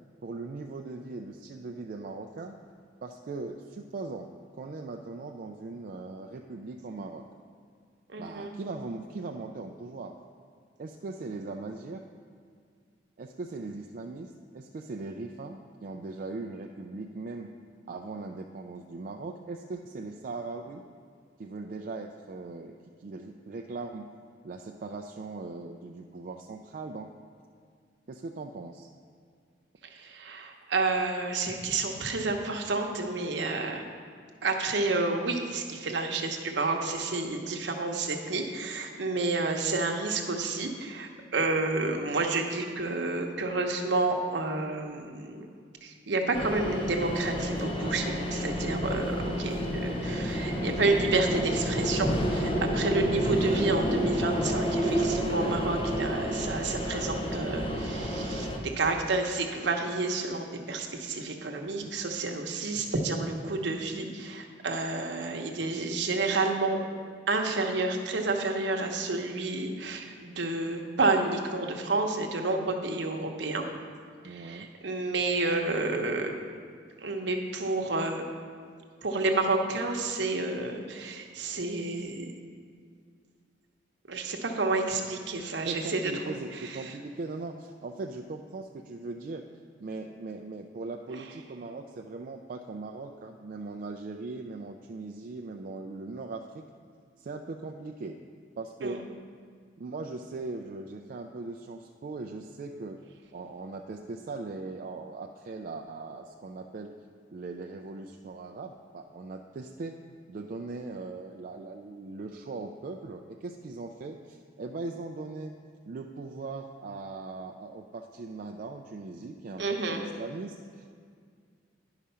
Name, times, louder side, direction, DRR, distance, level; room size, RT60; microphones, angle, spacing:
voice 1, 0.2-2.6 3.0-4.3 4.6-7.3 8.2-10.2 10.8-12.0 13.2-17.5 17.9-20.8 21.4-22.7 23.0-24.1 24.4-27.1 28.1-28.9 74.2-74.7 85.6-89.5 89.8-96.7 97.2-98.2 98.6-99.0 99.8-103.0 103.3-107.0 107.3-109.9 110.3-115.6 115.9-120.9, right 3 dB, 45° right, 3 dB, 0.3 m, -39 dB
voice 2, 8.1-8.5 29.9-33.8 34.4-45.5 45.8-58.5 58.8-66.8 67.3-73.6 74.2-76.4 77.0-78.3 79.0-82.2 84.1-86.4 86.8-86.9 98.8-99.0 119.6-120.0, right 3 dB, 70° right, 2 dB, 0.9 m, -30 dB
sound 1, 46.3-58.6, equal, 30° left, 0.7 m, -30 dB
10.5 x 4.9 x 5.6 m, 2.1 s
head